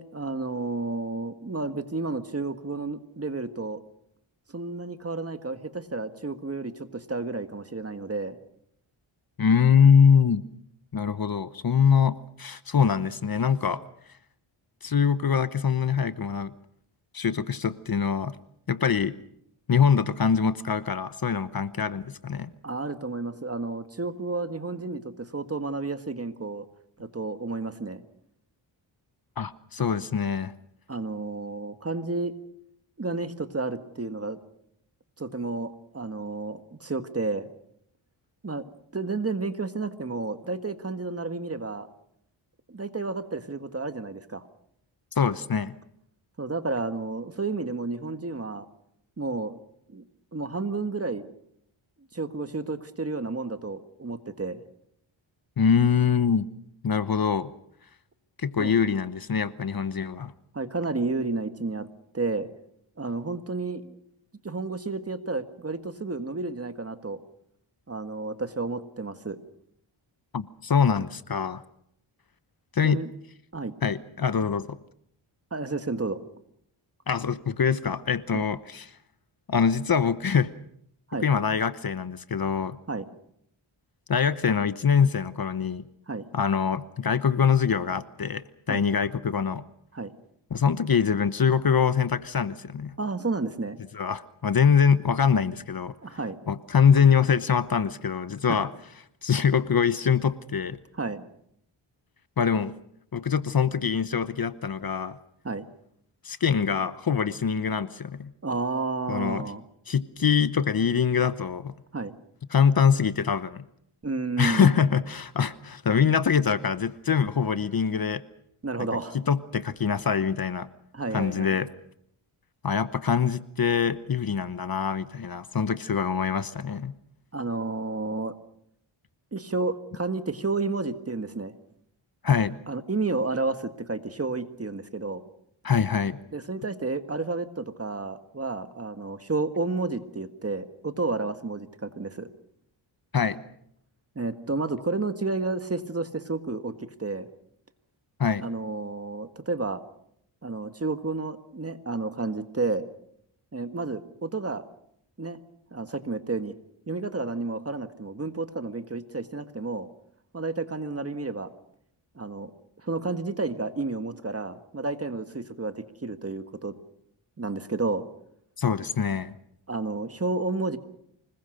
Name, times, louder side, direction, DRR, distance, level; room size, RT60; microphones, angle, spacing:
voice 1, 0.0-3.8 4.5-8.4 22.6-26.7 27.0-28.0 30.9-32.3 33.0-34.4 35.2-37.5 38.4-38.7 38.9-41.9 42.7-44.4 46.4-48.6 49.2-49.5 49.9-50.0 50.3-51.2 52.1-54.6 58.6-58.7 60.5-61.9 62.1-62.5 63.0-64.0 64.4-67.2 67.9-69.4 72.8-73.1 73.5-73.7 75.5-76.2 78.3-78.4 81.1-81.3 82.9-83.1 86.1-86.3 88.7-88.8 89.9-90.1 93.0-93.8 96.0-96.4 98.5-98.7 100.9-101.2 105.4-105.7 108.4-109.6 111.9-112.1 114.0-114.7 118.6-119.2 120.9-121.6 127.3-128.3 129.3-131.5 132.7-135.2 136.3-142.3 144.1-147.3 148.4-149.8 150.4-152.8 153.5-154.6 155.2-155.4 155.7-156.6 156.9-159.9 160.3-161.5 162.1-162.5 162.8-166.7 167.4-168.1 169.7-170.8, right 3 dB, 30° right, 10 dB, 1.7 m, -31 dB
voice 2, 9.4-10.4 10.9-13.8 14.8-16.5 17.1-18.4 18.7-19.1 19.7-22.5 29.4-30.5 45.2-45.7 55.6-56.5 56.8-57.5 58.4-60.3 70.3-71.6 72.7-73.0 73.8-74.8 77.1-78.9 79.5-80.5 81.2-82.8 84.1-85.8 86.3-89.6 90.5-92.9 93.9-95.9 96.5-98.7 99.2-100.8 102.4-102.7 103.1-105.2 106.2-108.3 109.1-109.4 109.9-111.7 112.5-113.6 114.4-118.2 118.8-118.9 119.1-120.7 121.1-121.7 122.6-126.9 132.2-132.5 135.6-136.2 143.1-143.4 148.2-148.4 168.6-169.3, left 7 dB, 45° left, 15 dB, 1.0 m, -24 dB
26.0 x 20.5 x 6.5 m, 0.72 s
wide cardioid pair, 85°, 50 cm